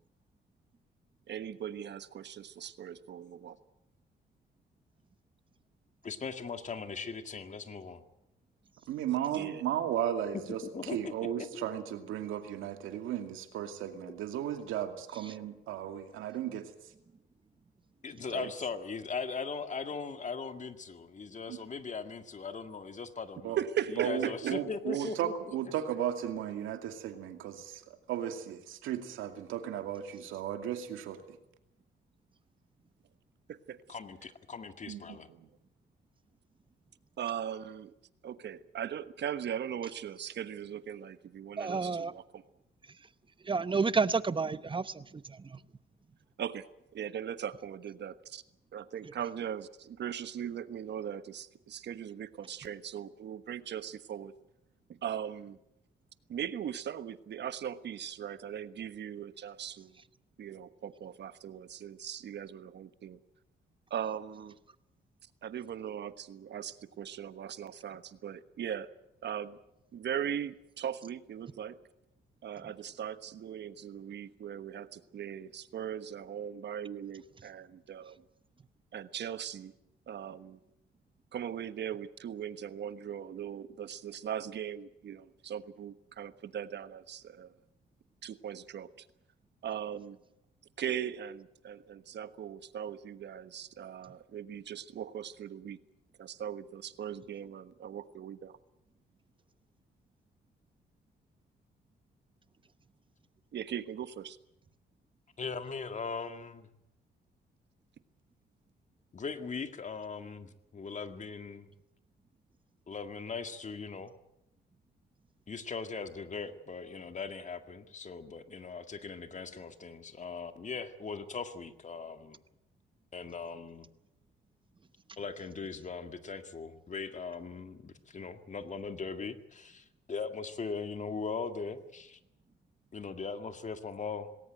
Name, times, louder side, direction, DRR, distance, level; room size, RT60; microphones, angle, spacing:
voice 1, 1.3-3.6 9.3-9.6 23.6-24.6 24.9-25.1 33.5-33.8 37.2-37.9 38.2-42.4 46.4-46.7 46.9-48.4 48.7-54.3 54.9-55.6 56.3-60.0 60.4-63.2 63.9-64.6 65.4-68.9 69.2-69.6 69.9-71.8 72.4-78.2 78.9-79.7 80.1-80.6 81.3-87.5 88.2-89.1 89.6-90.2 90.8-95.8 96.2-98.6 103.5-104.4, right 9 dB, 60° right, 13 dB, 1.3 m, -39 dB
voice 2, 6.0-8.0 10.6-11.6 18.0-23.6 24.0-25.3 33.9-35.3 105.4-106.7 109.1-111.7 112.9-114.1 115.5-122.4 123.1-123.9 125.2-132.2 132.9-134.3, left 5 dB, 35° left, 8 dB, 2.0 m, -39 dB
voice 3, 8.9-16.7 18.3-18.5 21.5-21.6 23.4-23.6 24.0-31.4 34.9-35.4, right 10 dB, 90° right, 7 dB, 2.4 m, -35 dB
voice 4, 41.6-42.1 43.4-45.6, right 4 dB, 25° right, 15 dB, 1.0 m, -30 dB
20.0 x 18.0 x 9.1 m, 0.85 s
cardioid pair, 90°, 20 cm